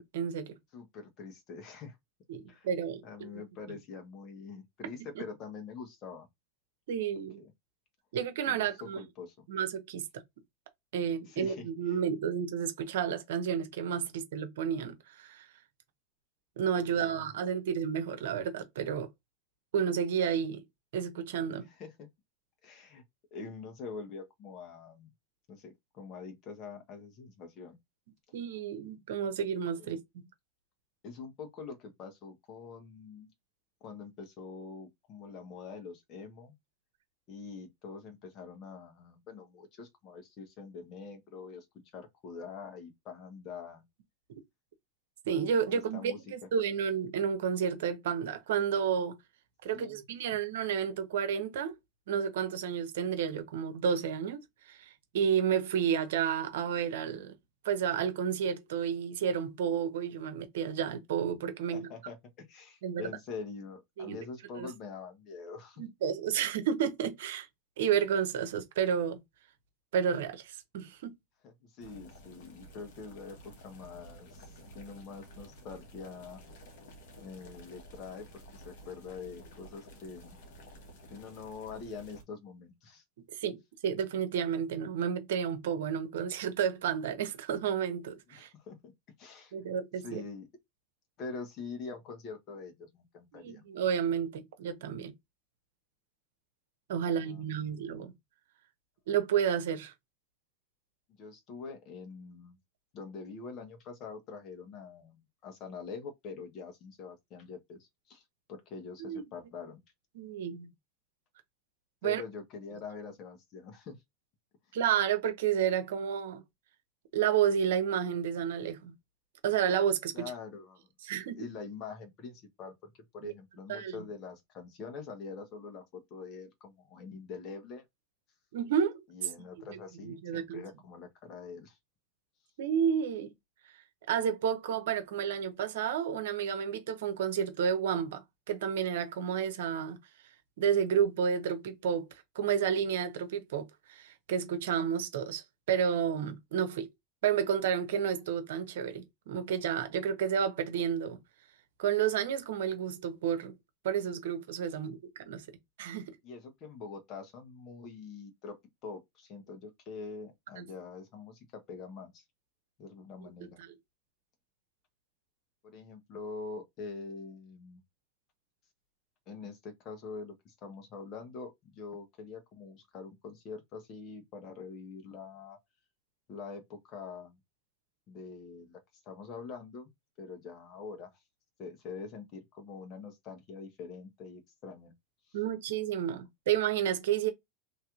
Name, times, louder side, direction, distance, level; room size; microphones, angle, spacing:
voice 1, 0.0-0.6 2.3-3.4 5.2-5.3 6.9-7.4 8.1-9.0 9.5-10.0 10.9-15.5 16.6-19.1 19.7-20.6 20.9-21.7 28.3-30.0 45.3-49.2 49.6-51.7 52.1-57.3 57.6-61.9 62.8-63.1 64.0-64.2 64.6-64.7 65.8-67.5 67.8-69.2 69.9-71.1 83.4-88.5 89.5-90.2 93.3-95.1 96.9-98.1 99.1-99.9 109.0-109.2 110.1-110.7 112.0-112.2 114.7-116.4 117.1-118.9 119.4-120.3 121.0-121.4 123.2-123.3 123.7-124.0 128.5-129.0 129.7-130.6 132.6-133.3 134.1-140.0 140.6-142.1 142.3-146.9 147.2-151.2 151.8-153.6 153.8-155.4 155.8-156.1 160.6-160.7 163.6-163.7 185.3-187.3, right 8 dB, 80° right, 0.8 m, -31 dB
voice 2, 0.7-2.0 2.5-2.7 3.0-6.3 7.4-7.5 8.5-9.3 11.0-11.7 16.8-17.4 21.6-22.1 22.6-23.0 23.3-25.1 25.5-27.8 29.8-29.9 31.0-33.3 33.8-36.5 37.3-41.6 41.9-43.8 45.7-46.2 49.7-50.0 61.7-65.8 71.4-73.4 73.6-76.4 77.2-78.3 78.5-80.3 81.1-83.0 88.3-88.9 89.2-89.5 90.0-90.5 91.2-93.7 97.0-97.7 101.2-102.6 102.9-108.2 108.5-109.8 112.0-114.0 120.1-120.9 121.4-127.8 129.1-131.8 156.2-162.2 162.8-163.6 165.6-167.8 169.3-175.6 176.3-177.4 178.1-178.8 179.1-179.9 180.2-181.1 181.6-184.9 185.3-185.4, left 5 dB, 45° left, 1.3 m, -45 dB
sound 1, 71.8-82.2, right 1 dB, 70° left, 1.3 m, -52 dB
3.1 x 2.9 x 2.4 m
hypercardioid pair, 110°, 0 cm